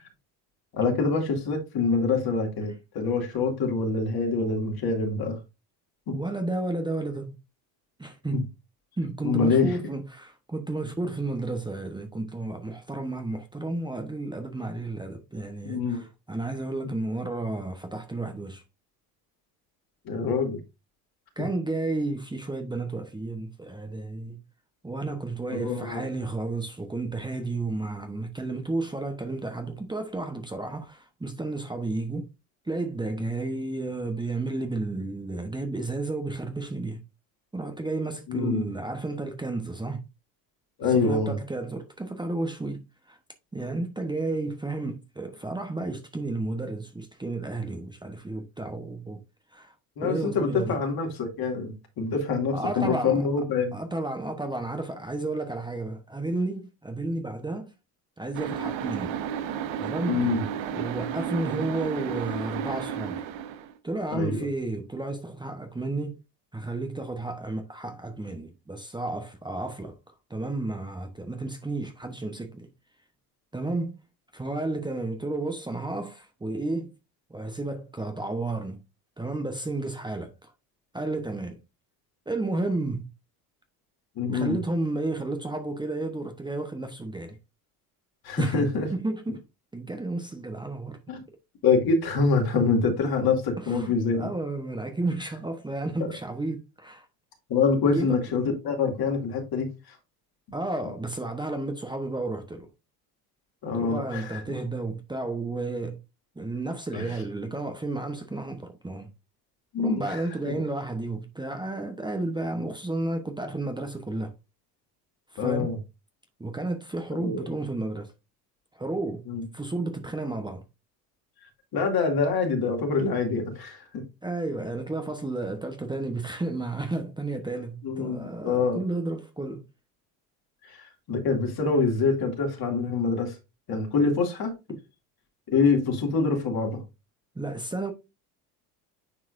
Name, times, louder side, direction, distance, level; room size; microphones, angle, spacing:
voice 1, 0.7-5.4 6.1-6.2 8.3-8.4 9.2-9.8 15.6-16.0 20.0-20.6 25.5-26.0 38.3-38.7 40.8-41.4 50.0-53.7 60.1-60.4 64.1-64.4 84.2-84.6 88.2-88.9 91.1-91.2 91.6-94.3 96.0-96.1 97.5-99.7 103.6-104.4 106.9-107.1 109.7-110.5 115.4-115.8 117.2-117.5 119.3-119.5 121.7-124.0 127.8-128.8 130.6-133.4 133.7-134.5 135.5-136.8, left 4 dB, 50° left, 2.6 m, -25 dB
voice 2, 6.1-7.4 8.0-8.5 9.0-18.6 21.4-24.4 24.8-32.3 32.6-37.0 37.5-40.0 40.9-43.2 43.5-49.2 49.5-49.7 50.0-50.8 52.5-53.3 53.7-57.7 58.2-59.2 59.8-60.3 60.7-63.2 63.8-66.2 66.5-72.7 73.5-74.0 74.3-76.9 77.3-78.8 79.2-80.5 80.9-81.6 82.3-83.1 84.3-87.4 88.4-88.6 88.9-89.4 89.7-91.0 93.6-97.1 97.8-98.2 100.5-102.7 103.7-106.0 106.4-109.1 109.8-114.3 115.3-115.7 116.4-118.1 118.7-119.2 119.5-120.6 124.2-129.6 137.3-137.9, right 2 dB, 10° right, 1.0 m, -32 dB
sound 1, 58.3-63.7, right 8 dB, 65° right, 1.1 m, -32 dB
9.7 x 4.6 x 2.6 m
hypercardioid pair, 75°, 46 cm